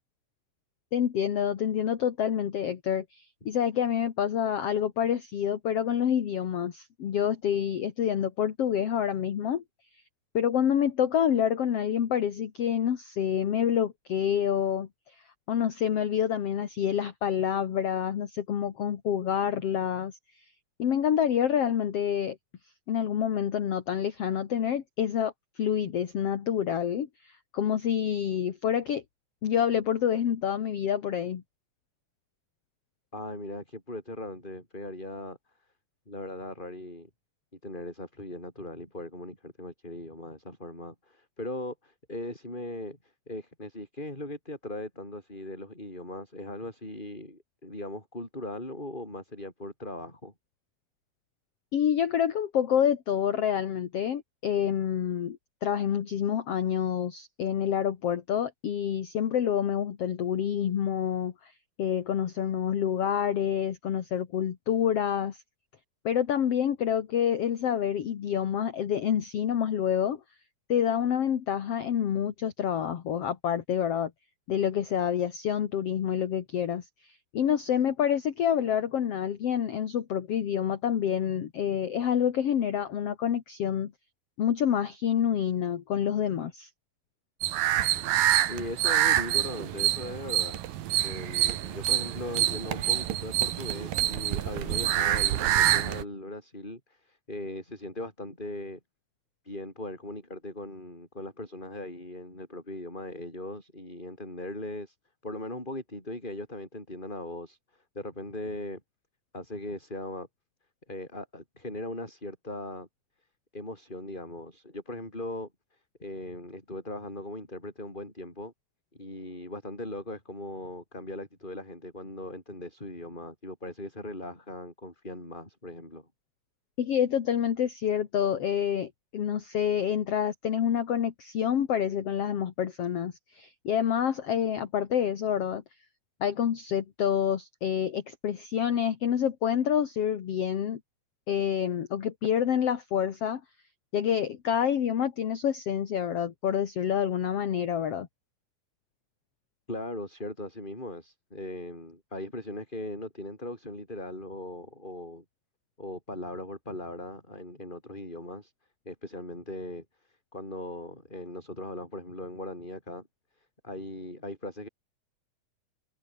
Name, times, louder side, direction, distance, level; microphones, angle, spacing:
voice 1, 0.9-9.6 10.3-15.1 15.5-20.2 20.8-22.4 22.9-29.0 29.4-31.4 51.7-61.5 61.8-65.4 66.0-70.2 70.7-74.1 74.5-83.9 84.4-86.7 126.8-135.6 136.2-140.8 141.3-143.4 143.9-148.1, left 9 dB, 50° left, 2.3 m, -27 dB
voice 2, 33.1-35.4 36.1-37.1 37.6-50.3 88.5-90.6 91.0-98.8 99.4-105.0 105.2-108.8 109.3-110.3 110.9-112.9 113.5-115.5 116.0-118.5 118.9-126.1 149.7-155.2 155.8-158.5 158.9-159.8 160.3-163.1 163.6-164.7, left 1 dB, 15° left, 7.5 m, -39 dB
sound 1, 87.4-96.0, right 13 dB, 85° right, 3.1 m, -26 dB
omnidirectional pair, 3.9 m